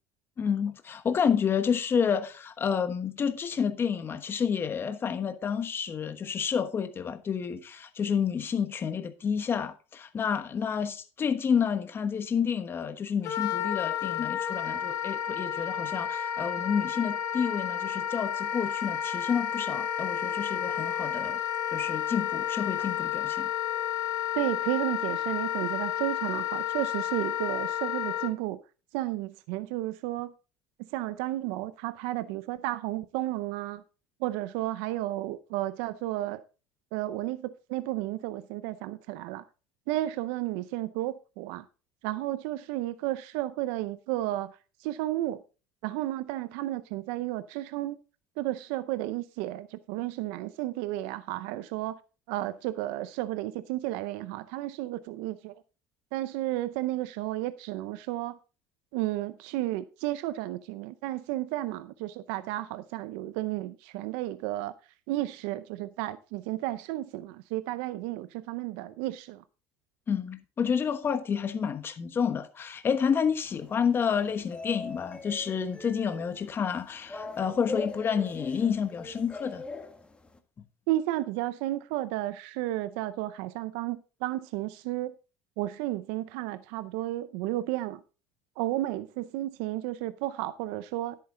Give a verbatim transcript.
嗯，我感觉就是，呃，就之前的电影嘛，其实也反映了当时就是社会，对吧？对于就是女性权利的低下。那那最近呢，你看这些新电影的，就是女性独立的电影呢，一出来呢，就哎也觉得好像，呃，我们女性的地位呢，就是较之过去呢提升了不少。哎，我觉得这是一个很好的，就是进步，社会进步的表现。对，可以这么解释，您总结得非常地好，确实是一个社会的进步。像以前就是说，像张艺谋他拍的，比如说《大红灯笼》啊，或者说还有，呃，叫做呃，我那个那部名字我现在想不起来了，那个时候的女性多苦啊，然后就是一个社会的一个牺牲物。然后呢，但是她们的存在又要支撑这个社会的一些就不论是男性地位也好，还是说，呃，这个社会的一些经济来源也好，她们是一个主力军。但是在那个时候也只能说，嗯，去接受这样一个局面。但是现在嘛，就是大家好像有一个女权的一个意识，就是在已经在盛行了，所以大家已经有这方面的意识了。嗯，我觉得这个话题还是蛮沉重的。诶，谈谈你喜欢的类型的电影吧，就是你最近有没有去看啊？呃，或者说一部让你印象比较深刻的。印象比较深刻的是叫做《海上钢钢琴师》，我是已经看了差不多五六遍了。呃，我每次心情就是不好，或者说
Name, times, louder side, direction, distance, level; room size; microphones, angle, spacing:
voice 1, 0.4-21.4 21.7-23.5 70.1-79.6, left 7 dB, 30° left, 1.2 m, -29 dB
Wind instrument woodwind instrument, 13.2-28.3, left 9 dB, 55° left, 2.1 m, -31 dB
voice 2, 24.3-28.6 28.9-30.3 30.8-33.8 34.2-36.4 36.9-39.4 39.9-41.6 42.0-45.4 45.8-48.0 48.4-52.0 52.3-55.5 56.1-58.4 58.9-64.7 65.1-69.4 80.9-85.1 85.6-88.0 88.6-91.2, right 15 dB, 80° right, 0.6 m, -32 dB
sound 1, 73.4-80.4, left 2 dB, 15° left, 1.7 m, -42 dB
10.5 x 8.5 x 3.7 m
supercardioid pair, 105°, 7 cm